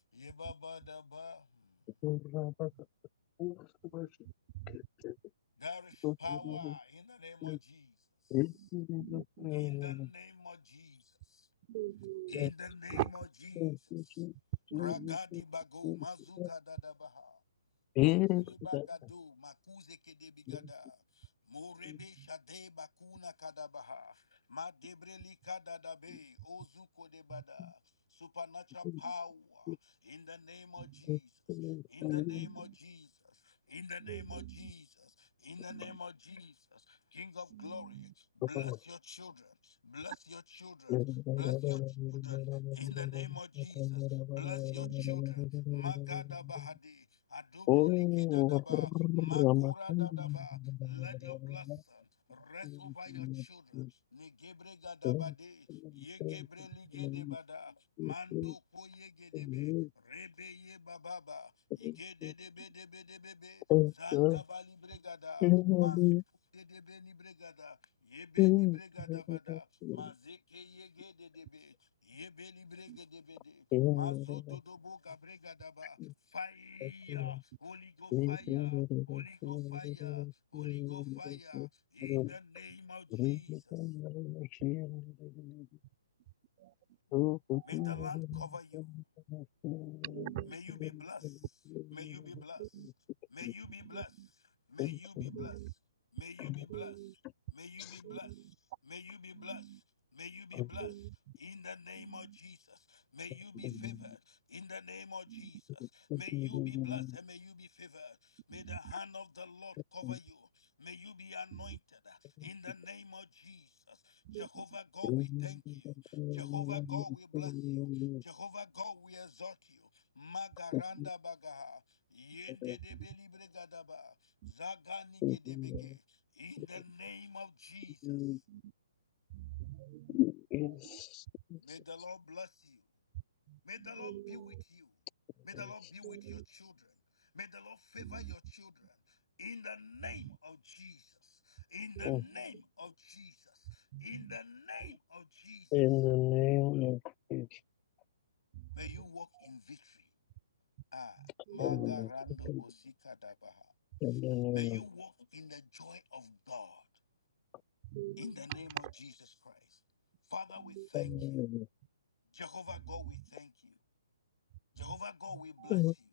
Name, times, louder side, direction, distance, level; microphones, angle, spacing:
voice 1, 0.0-1.8 5.6-7.9 8.3-8.4 9.5-11.0 11.3-11.5 12.3-13.8 14.1-14.2 14.8-17.4 18.0-27.8 28.1-31.3 31.9-38.1 38.4-41.0 41.3-41.8 42.1-42.5 42.7-45.4 45.7-55.7 55.9-59.7 60.1-63.6 64.0-65.5 65.8-66.0 66.5-67.8 68.0-73.7 73.9-76.0 76.3-78.8 79.1-80.3 80.5-83.7 87.6-88.9 90.5-91.4 91.9-92.6 93.3-94.1 94.7-95.6 96.1-96.9 97.5-98.3 98.9-99.6 100.1-100.9 101.4-104.2 104.5-105.6 106.1-121.8 122.1-124.2 124.5-125.9 126.3-128.3 131.6-132.9 133.6-134.9 135.4-136.7 137.3-145.7 148.7-150.1 150.9-151.2 151.5-153.7 154.5-156.9 158.2-159.1 159.4-159.8 160.3-161.4 162.3-163.8 164.7-165.8, left 5 dB, 85° left, 7.7 m, -47 dB
voice 2, 2.0-2.7 3.4-3.7 3.9-4.1 4.7-5.2 6.0-6.1 6.4-6.7 7.4-7.6 8.3-10.1 12.3-12.5 13.6-14.3 14.7-15.4 15.8-16.0 16.4-16.5 18.0-18.5 18.7-18.9 20.5-20.6 28.8-29.0 29.7-29.8 31.1-31.2 31.5-32.5 38.6-38.8 40.9-43.3 43.8-46.2 47.7-50.4 50.7-51.8 52.6-53.4 53.7-53.9 55.0-55.3 56.2-56.4 57.0-57.3 58.0-58.5 59.3-59.9 61.8-62.3 63.7-64.4 65.4-66.2 68.4-68.8 69.1-70.1 73.7-74.6 76.0-76.1 76.8-77.4 78.1-81.7 82.0-82.3 83.1-85.7 87.1-88.4 88.7-88.8 89.3-90.0 94.8-95.3 97.8-98.0 103.6-103.7 106.1-107.1 110.0-110.2 115.1-117.0 117.3-118.2 120.7-121.1 122.6-122.8 125.2-125.7 126.6-126.7 128.0-128.4 130.1-131.3 131.5-131.8 142.1-142.2 145.7-147.0 147.3-147.6 151.6-152.1 152.5-152.6 154.0-154.8 160.9-161.7 165.7-165.9, left 22 dB, 20° left, 0.3 m, -33 dB
voice 3, 4.0-4.8 6.4-6.6 8.5-8.7 9.0-9.5 11.7-12.5 12.9-13.3 14.7-15.1 20.6-20.7 22.2-22.3 27.3-27.4 29.0-29.1 30.8-31.0 32.3-32.8 34.0-34.7 35.7-36.0 37.5-38.1 44.8-45.1 72.9-73.0 77.2-77.3 78.4-78.6 82.7-82.8 86.6-86.7 87.5-88.0 88.3-88.4 90.0-90.6 92.3-92.9 93.8-94.3 95.2-95.7 96.7-97.2 98.0-98.5 99.3-99.8 100.7-101.2 102.0-102.4 103.6-104.1 105.3-105.5 106.5-106.9 108.6-108.8 111.5-111.8 114.2-114.7 120.8-121.0 122.9-123.1 124.4-124.5 125.2-125.4 128.5-128.7 129.3-130.2 130.6-131.0 133.1-134.6 136.0-136.4 138.0-138.3 140.0-140.4 142.0-142.6 143.9-144.4 144.8-145.0 146.4-146.5 148.5-149.1 151.2-151.9 157.8-158.9 160.6-161.2 163.0-163.2 164.8-165.0 165.3-165.7, right 19 dB, 35° right, 3.5 m, -45 dB
hypercardioid pair, 150°, 2 cm